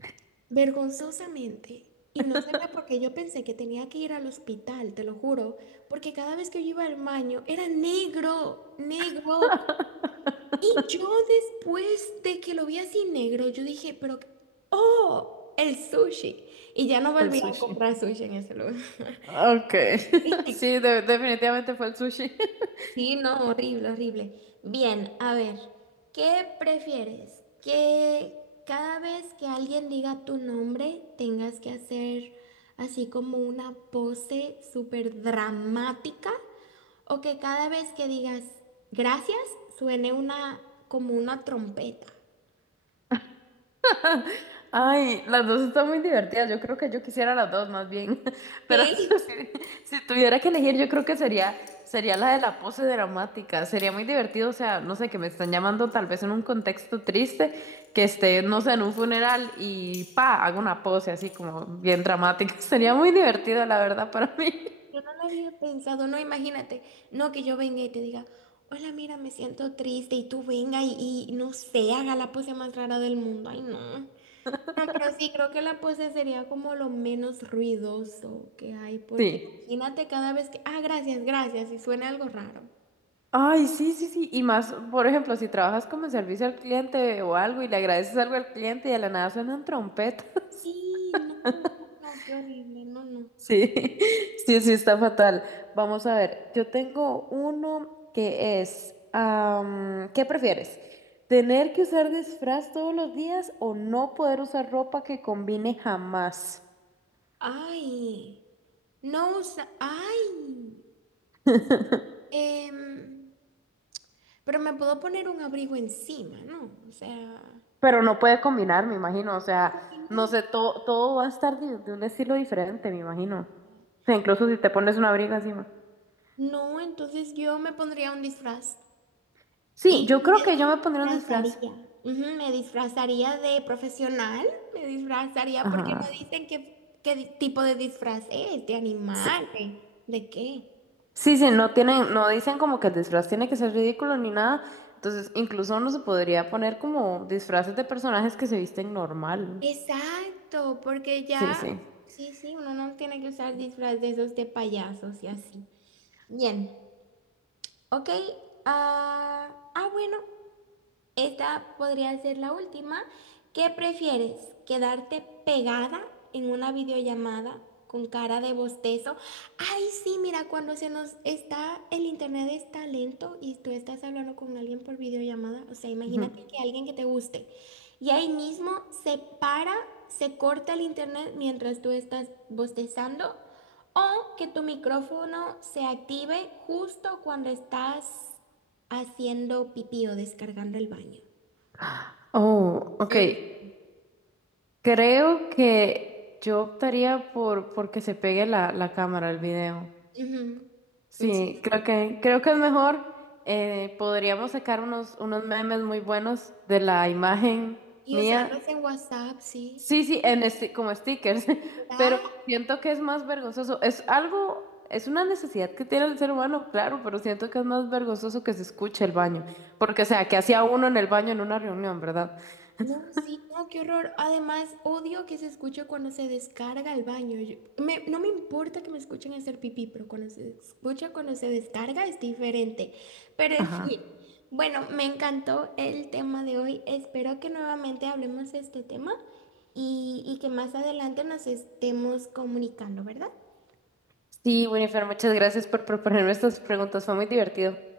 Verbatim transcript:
Vergonzosamente. Y no sabía por qué yo pensé que tenía que ir al hospital, te lo juro, porque cada vez que yo iba al baño era negro, negro. Y yo después de que lo vi así negro, yo dije, pero, oh, el sushi. Y ya no El volví a sushi. comprar sushi en ese lugar. Ok. Sí, de- definitivamente fue el sushi. Sí, no, horrible, horrible. Bien, a ver, ¿qué prefieres? ¿Que cada vez que alguien diga tu nombre tengas que hacer así como una pose súper dramática? ¿O que cada vez que digas gracias suene una como una trompeta? Ay, las dos están muy divertidas. Yo creo que yo quisiera las dos más bien. Pero ¿Qué? si, si tuviera que elegir, yo creo que sería, sería la de la pose dramática. Sería muy divertido, o sea, no sé, que me están llamando tal vez en un contexto triste, que esté, no sé, en un funeral y pa, hago una pose así como bien dramática. Sería muy divertido, la verdad, para mí. Yo no lo había pensado, no, imagínate, no que yo venga y te diga, hola, mira, me siento triste y tú venga y, y no sé, haga la pose más rara del mundo, ay no. No, pero sí, creo que la pose sería como lo menos ruidoso que hay, porque Sí. imagínate cada vez que, ah, gracias, gracias, y suena algo raro. Ay, sí, sí, sí. Y más, por ejemplo, si trabajas como en servicio al cliente o algo y le agradeces algo al cliente y de la nada suenan trompetas. Sí, no, no, qué horrible, no, no. Sí, sí, sí, está fatal. Vamos a ver, yo tengo uno que es, am, ¿qué prefieres? ¿Tener que usar disfraz todos los días o no poder usar ropa que combine jamás? Ay, no usa, ay, em, pero me puedo poner un abrigo encima, ¿no? O sea, Pero no puede combinar, me imagino. O sea, no no. sé, todo, todo va a estar de, de un estilo diferente, me imagino. O sea, incluso si te pones una abriga encima. No, entonces yo me pondría un disfraz Sí, y yo creo que yo me me pondría un disfraz. disfrazaría. Ujú, me disfrazaría de profesional, me disfrazaría porque no Ajá. dicen qué, qué di- tipo de disfraz es, de animal, Sí, de, ¿de qué? sí, sí, no tienen, no dicen como que el disfraz tiene que ser ridículo ni nada. Entonces, incluso uno se podría poner como disfraces de personajes que se visten normal. Exacto, porque Sí, ya, sí. sí, sí, uno no tiene que usar disfraz de esos de payasos y así. Bien, ok. Ah, ah, bueno, esta podría ser la última. ¿Qué prefieres? ¿Quedarte pegada en una videollamada con cara de bostezo? Ay, sí, mira, cuando se nos está, el internet está lento y tú estás hablando con alguien por videollamada. O sea, imagínate Ujú. que alguien que te guste. Y ahí mismo se para, se corta el internet mientras tú estás bostezando. O que tu micrófono se active justo cuando estás haciendo pipí o descargando el baño. Oh, ok. Creo que yo optaría por porque se pegue la, la cámara, el video. Ujú. Sí, Sí, creo que, creo que es mejor. Eh, podríamos sacar unos, unos memes muy buenos de la imagen y usarlos mía. en WhatsApp, sí. Sí, sí, en esti- como stickers, pero ¿Verdad? siento que es más vergonzoso. Es algo, es una necesidad que tiene el ser humano, claro, pero siento que es más vergonzoso que se escuche el baño. Porque, o sea, ¿qué hacía uno en el baño en una reunión, verdad? No, sí, no, qué horror. Además, odio que se escuche cuando se descarga el baño. Yo- me- no me importa que me escuchen hacer pipí, pero cuando se escucha cuando se descarga es diferente. Pero en Ajá. fin, bueno, me encantó el tema de hoy. Espero que nuevamente hablemos de este tema y, y que más adelante nos estemos comunicando, ¿verdad? Sí, Winifred, muchas gracias por proponerme estas preguntas. Fue muy divertido.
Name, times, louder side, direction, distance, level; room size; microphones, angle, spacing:
voice 1, 0.5-1.8 2.1-5.5 5.9-9.5 10.6-14.2 14.7-15.3 15.6-19.4 20.2-20.5 23.0-24.3 24.6-25.7 26.1-27.3 27.6-28.3 28.7-32.3 32.8-36.4 37.1-38.5 38.9-39.5 39.8-40.6 40.9-42.0 44.8-44.9 48.7-49.1 62.8-63.0 64.9-68.3 68.7-74.1 74.8-79.3 79.7-82.7 90.6-91.7 92.0-93.3 107.4-108.4 109.0-110.8 112.3-113.3 114.5-117.6 119.6-120.3 126.4-128.7 129.9-130.7 131.0-136.7 137.0-139.8 140.1-140.7 149.6-151.7 152.2-155.7 156.3-156.8 157.9-158.4 158.7-160.3 161.2-164.4 164.7-167.6 167.9-179.9 180.2-183.4 184.0-188.0 188.9-191.2 193.1-193.4 200.1-200.7 201.2-201.4 208.1-209.8 211.9-212.3 222.8-230.6 230.8-234.0 234.5-239.2 239.8-243.3, right 5 dB, 60° right, 0.6 m, -29 dB
voice 2, 17.2-17.5 19.3-22.5 22.8-22.9 43.1-43.2 43.8-49.2 49.6-51.5 51.9-64.5 74.5-74.6 79.2-79.4 83.3-90.1 91.4-91.5 92.1-92.3 93.4-97.8 98.1-98.7 99.1-100.7 101.3-106.6 111.5-112.0 117.8-119.7 120.1-123.5 124.1-125.6 129.8-131.4 135.6-136.0 141.2-144.6 145.0-149.6 151.4-151.8 176.1-176.3 191.8-193.3 194.8-195.9 196.4-199.9 201.2-203.0 203.5-206.4 206.7-207.8 208.1-208.5 209.8-212.2 212.5-214.6 214.9-219.4 219.8-222.5 233.6-233.9 244.4-247.8, right 2 dB, 15° right, 0.6 m, -24 dB
sound 1, 49.6-49.7 50.5-50.6 51.0-51.8 52.1-52.7 53.1-53.2 53.8-53.9 54.3-56.6 56.9-57.1 57.5-60.6 61.2-62.7 63.1-63.5 63.8-64.2, left 8 dB, 70° left, 2.9 m, -50 dB
23.5 x 15.0 x 7.2 m
head